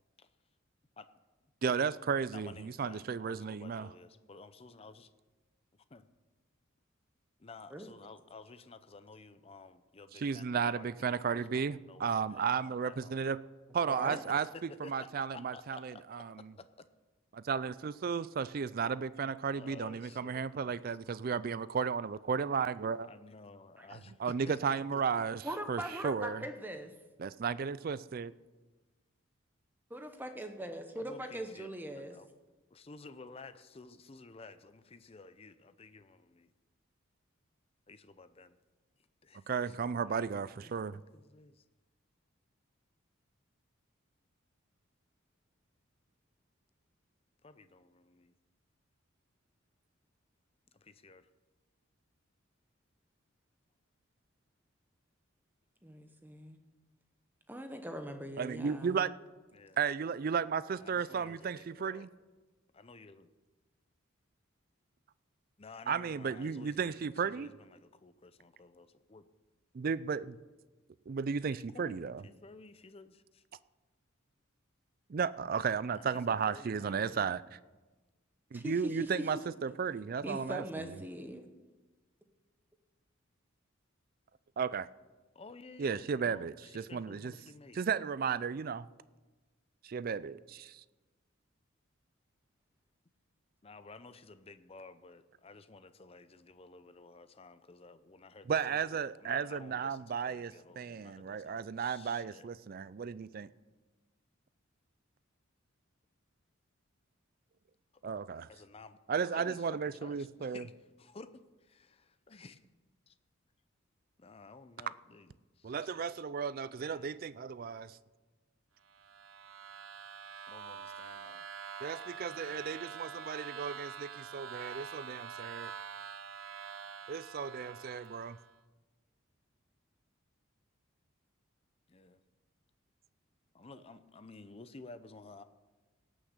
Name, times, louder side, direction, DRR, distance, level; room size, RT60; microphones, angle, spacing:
voice 1, 1.6-3.9 10.2-13.4 13.7-14.5 14.8-16.5 17.3-23.1 24.2-26.4 27.2-28.3 39.5-41.0 58.4-59.1 59.8-62.1 65.9-67.5 69.7-70.4 71.1-72.2 75.1-77.4 78.5-80.9 84.6-84.9 85.8-87.3 87.7-88.9 89.8-90.8 98.5-103.5 108.0-108.5 109.1-110.6 115.6-118.0 121.8-125.7 127.1-128.4, right 6 dB, 45° right, 17 dB, 0.4 m, -34 dB
voice 2, 2.3-5.1 5.7-6.1 7.4-13.2 14.1-14.2 14.5-16.9 19.5-20.8 23.0-25.2 25.5-25.6 31.0-31.7 32.0-32.3 32.7-36.5 37.9-38.6 39.2-41.6 47.4-48.3 50.8-51.3 59.5-59.8 60.8-62.1 62.7-63.3 65.6-69.3 71.5-73.4 75.9-77.4 85.3-87.8 93.6-102.5 107.9-108.0 108.5-110.7 111.0-112.6 113.1-113.2 114.2-116.1 116.9-117.2 120.5-121.5 122.3-123.3 131.9-132.2 133.5-135.4, left 3 dB, 30° left, 13 dB, 0.5 m, -53 dB
voice 3, 13.9-14.2 23.8-23.9 25.4-26.9 29.9-32.1 55.8-56.6 57.5-59.0 78.5-79.3 80.2-81.5, right 1 dB, 10° right, 6 dB, 0.8 m, -41 dB
sound 1, 118.9-128.5, right 6 dB, 80° right, 0.7 m, -46 dB
17.5 x 6.4 x 6.6 m, 1.2 s
head